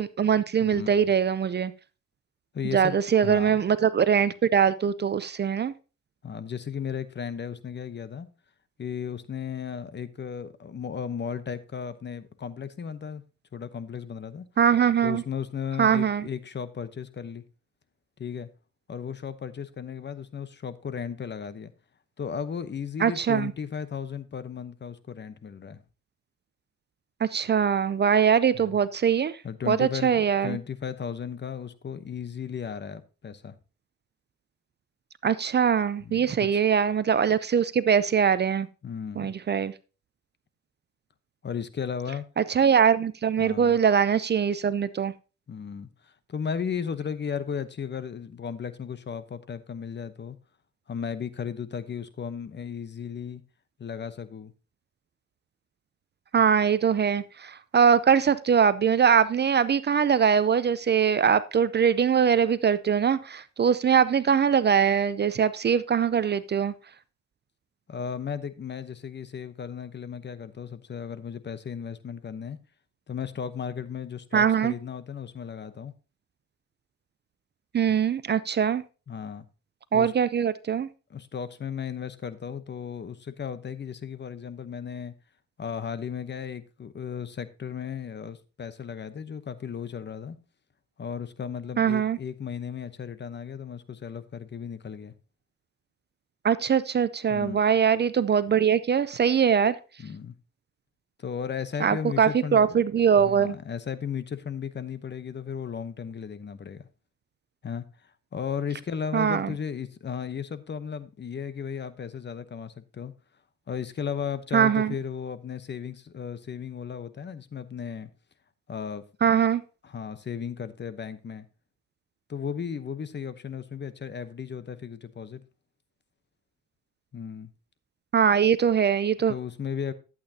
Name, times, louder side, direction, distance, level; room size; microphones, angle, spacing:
voice 1, 0.0-1.7 2.7-5.7 14.6-15.2 15.8-16.2 23.0-23.5 27.2-29.4 29.7-30.6 35.2-38.7 39.2-39.7 42.4-45.1 56.3-66.7 74.3-74.7 77.7-78.8 79.9-80.9 91.8-92.2 96.4-99.8 101.8-103.6 109.1-109.5 114.5-114.9 119.2-119.6 128.1-129.3, right 7 dB, 35° right, 0.5 m, -22 dB
voice 2, 0.6-1.1 2.5-3.0 3.2-3.6 6.2-8.3 8.8-13.2 13.5-14.5 15.0-17.4 18.2-18.5 18.9-21.7 22.2-25.8 28.5-28.8 29.4-33.6 36.0-36.6 38.8-39.3 41.4-42.2 43.4-43.8 45.5-50.4 50.9-53.4 53.8-54.5 67.9-72.6 73.1-75.9 79.1-79.4 79.9-80.1 81.1-85.1 85.6-90.4 91.0-95.1 97.3-97.6 100.0-100.3 101.2-102.8 103.2-106.8 107.6-107.8 108.3-113.1 113.7-118.1 118.7-119.0 119.8-121.5 122.3-125.4 127.1-127.5 129.3-129.9, left 7 dB, 35° left, 0.9 m, -35 dB
11.5 x 8.5 x 2.8 m
cardioid pair, 90°, 30 cm